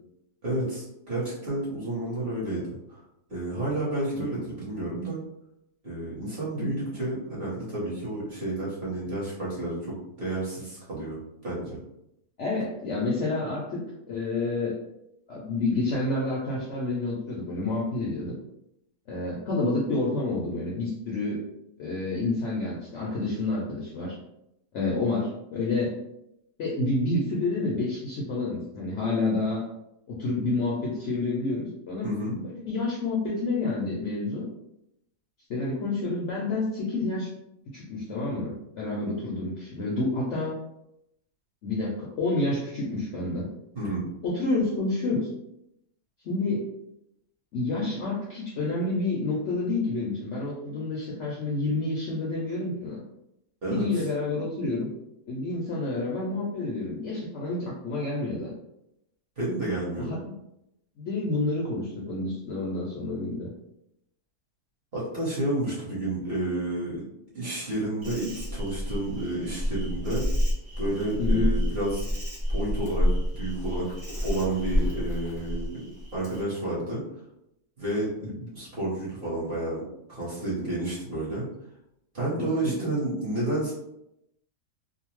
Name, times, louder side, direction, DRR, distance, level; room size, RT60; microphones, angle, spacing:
voice 1, 0.4-3.0 3.3-5.2 5.8-11.2 11.4-11.8 32.0-32.4 43.7-44.1 53.6-54.0 59.4-60.1 64.9-67.0 67.3-70.2 70.8-72.0 72.5-73.9 74.2-77.0 77.8-79.8 80.1-81.4 82.1-83.7, right 1 dB, 45° right, -7 dB, 0.9 m, -30 dB
voice 2, 6.6-7.0 12.4-13.8 14.1-14.8 15.3-18.4 19.1-21.4 21.8-24.2 24.7-25.9 26.6-29.7 30.1-32.1 32.4-34.4 35.5-37.3 37.7-40.5 41.6-43.5 44.2-45.3 46.2-46.7 47.5-53.0 53.7-54.9 55.3-58.5 60.0-60.3 61.0-63.5 71.2-71.5 82.4-82.8, left 2 dB, 65° left, -4 dB, 0.7 m, -29 dB
Insect, 68.0-76.4, equal, 25° right, 0.5 m, -29 dB
2.7 x 2.0 x 3.0 m, 0.82 s
omnidirectional pair, 1.7 m